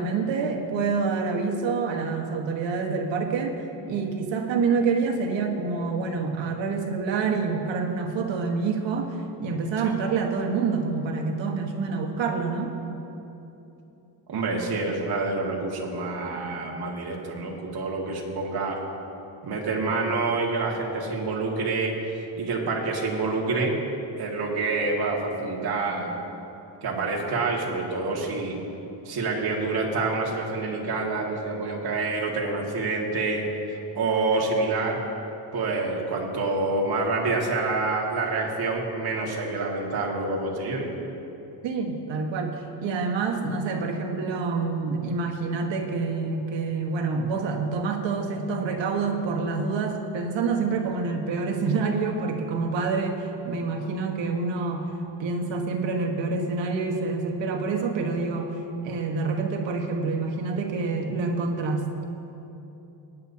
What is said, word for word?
Realmente puedo dar aviso a las autoridades del parque y quizás también lo que haría sería como, bueno, agarrar el celular y buscar alguna foto de mi hijo y empezar a Sí. mostrarle a todo el mundo, como para que todos me ayuden a buscarlo, ¿no? Hombre, sí, es uno de los recursos más, más directos, ¿no? Todo lo que suponga meter mano y que la gente se involucre y que el parque se involucre es lo que va a facilitar que aparezca y sobre todo si, si la criatura está en una situación delicada, que se le ha podido caer o tener un accidente o similar, pues cuanto más rápida sea la, la reacción, menos hay que lamentar luego a posteriori. Sí, tal cual. Y además, no sé, por ejemplo, mm, imagínate que, que, bueno, vos a- tomás todos estos recaudos por las dudas, pensando siempre como en el peor escenario, porque como padre me imagino que uno piensa siempre en el peor escenario y se desespera por eso, pero digo, eh, de repente, por ejemplo, imagínate que lo encontrás.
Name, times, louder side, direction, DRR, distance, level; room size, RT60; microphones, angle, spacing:
voice 1, 0.0-3.5 3.9-12.7 41.6-54.9 55.2-62.0, right 4 dB, 80° right, 2 dB, 1.4 m, -27 dB
voice 2, 14.3-18.8 19.4-23.7 24.2-26.2 26.8-28.6 29.1-33.4 33.7-35.0 35.5-40.9, right 3 dB, 60° right, -2 dB, 2.1 m, -27 dB
20.5 x 9.8 x 2.8 m, 3.0 s
cardioid pair, 125°, 44 cm